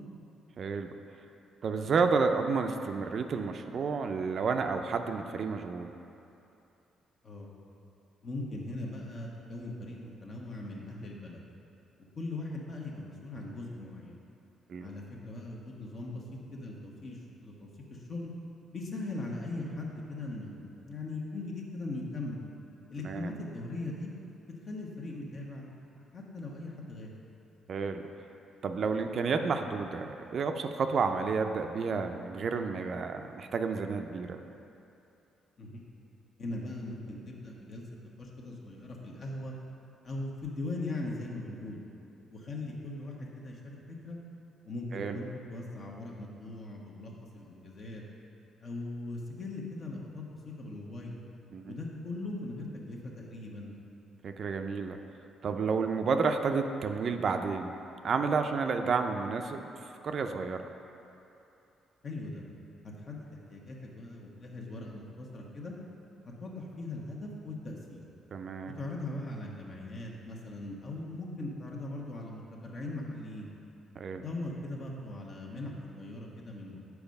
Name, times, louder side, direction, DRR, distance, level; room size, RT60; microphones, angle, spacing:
voice 1, 0.6-0.9 1.6-5.9 14.7-14.9 23.0-23.3 27.7-28.0 28.6-34.4 44.9-45.2 51.5-51.7 54.2-55.0 55.4-57.7 58.0-59.6 60.0-60.6 68.3-68.8 74.0-74.2, right 5 dB, 55° right, 6 dB, 0.4 m, -30 dB
voice 2, 8.2-11.4 12.1-14.2 14.8-18.3 18.7-22.4 22.9-24.1 24.6-27.1 35.6-35.8 36.4-37.8 38.2-39.5 40.0-41.8 42.3-44.2 44.6-48.0 48.6-51.1 51.7-53.7 62.0-62.4 63.1-65.7 66.2-68.0 68.6-73.5 74.2-76.8, left 2 dB, 45° left, -2 dB, 1.2 m, -40 dB
7.0 x 4.8 x 5.3 m, 2.8 s
cardioid pair, 90°, 0 cm